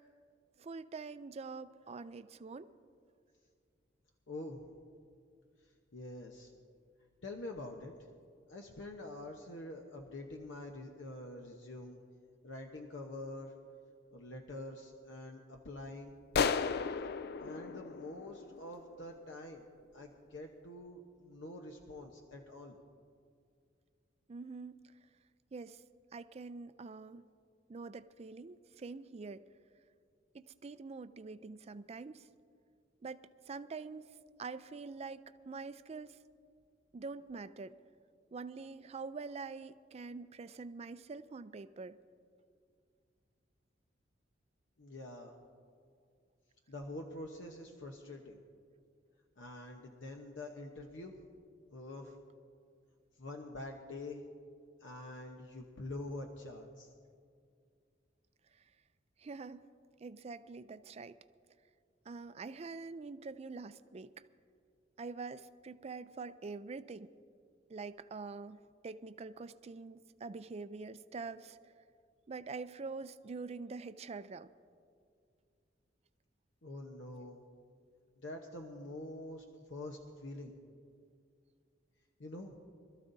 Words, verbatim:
full time job on its own. Oh, yes. Tell me about it. I spend hours uh, updating my re- uh, resume, writing cover letters, and applying. And the most of the time, I get to no response at all. Mm-hmm. Yes, I can uh, know that feeling. Same here. It's demotivating sometimes, but sometimes I feel like my skills don't matter, only how well I can present myself on paper. Yeah, the whole process is frustrating. And then the interview, ugh, one bad day and you blow a chance. Yeah, exactly, that's right. Uh, I had an interview last week. I was prepared for everything, like uh, technical questions, uh, behavior stuffs, but I froze during the H R round. Oh no, that's the most worst feeling. You know,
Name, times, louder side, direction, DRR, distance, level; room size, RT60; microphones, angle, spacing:
voice 1, 0.6-2.7 24.3-24.9 25.5-25.8 26.1-27.2 27.7-29.4 30.3-32.3 33.0-36.2 36.9-37.8 38.3-42.0 59.2-59.7 60.0-61.2 62.1-64.1 65.0-67.2 67.7-71.6 72.3-74.5, right 4 dB, 35° right, 13 dB, 0.4 m, -45 dB
voice 2, 4.3-4.6 5.6-6.5 7.2-8.1 8.5-12.0 12.4-13.5 14.1-16.2 17.4-19.7 19.9-22.8 44.8-45.3 46.7-48.4 49.4-51.2 51.7-52.2 53.2-54.2 54.8-56.9 76.6-77.4 78.2-80.5 82.2-82.5, left 1 dB, 85° left, 2 dB, 1.0 m, -46 dB
sound 1, 16.3-18.9, left 6 dB, 55° left, 0.4 m, -34 dB
24.5 x 13.5 x 2.7 m, 2.2 s
head